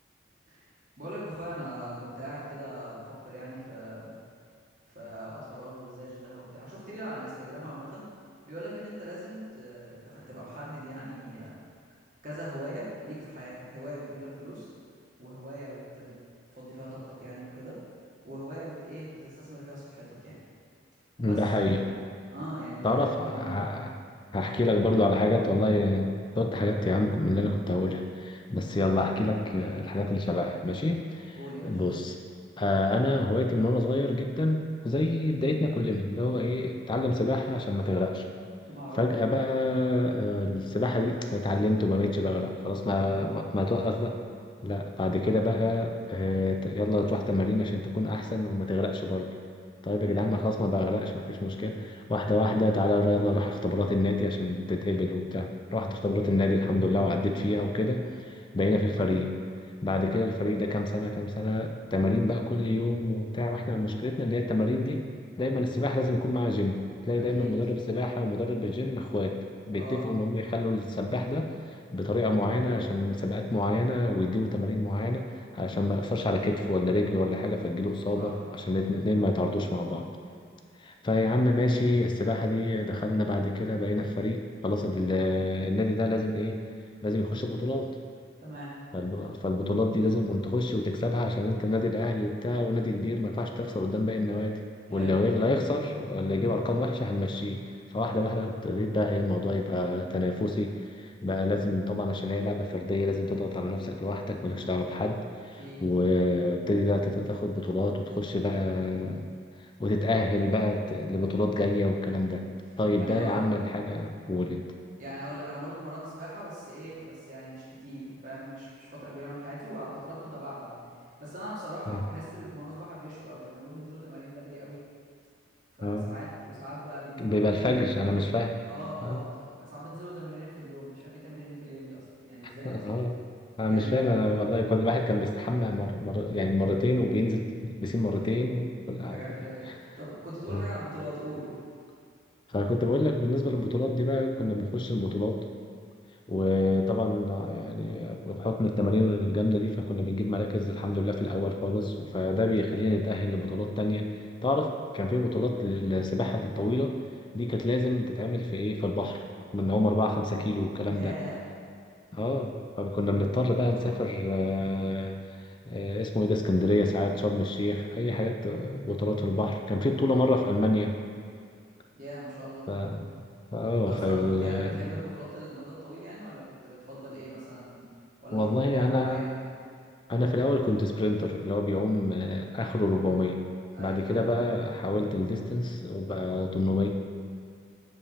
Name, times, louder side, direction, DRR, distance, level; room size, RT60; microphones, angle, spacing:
voice 1, 1.0-4.1 4.9-8.0 8.5-11.6 12.2-14.7 15.2-16.1 16.5-17.8 18.2-20.3 21.2-21.4 22.3-23.6 31.3-31.8 38.6-39.1 50.0-50.2 67.2-67.5 69.7-70.1 78.1-78.3 88.4-88.8 94.9-95.2 105.6-105.8 113.0-113.4 115.0-120.8 121.2-124.8 125.8-128.3 128.7-132.9 133.7-134.1 139.0-141.5 160.9-161.4 163.6-164.0 171.9-172.7 173.9-177.8 178.2-179.4 183.7-184.3, equal, 45° right, -8 dB, 1.5 m, -41 dB
voice 2, 21.2-21.9 22.8-23.9 24.3-31.4 31.6-32.1 32.6-38.3 39.0-44.2 44.6-49.3 49.8-59.3 59.8-65.0 65.4-69.4 69.7-71.5 71.9-75.3 75.5-78.3 78.7-80.0 80.8-86.6 87.0-87.9 88.9-94.6 94.9-97.6 97.9-100.7 101.0-105.2 105.5-109.2 109.8-112.4 112.8-114.6 121.9-122.0 125.8-126.1 127.2-128.5 129.0-129.2 132.4-133.1 133.6-139.2 140.5-140.7 142.5-145.4 146.3-154.1 154.4-156.9 157.3-159.2 159.5-161.1 162.1-165.2 165.7-170.9 172.7-173.0 173.5-174.8 178.3-179.2 180.1-183.5 183.8-186.9, left 2 dB, 25° left, 4 dB, 0.4 m, -27 dB
5.0 x 5.0 x 5.5 m, 2.2 s
head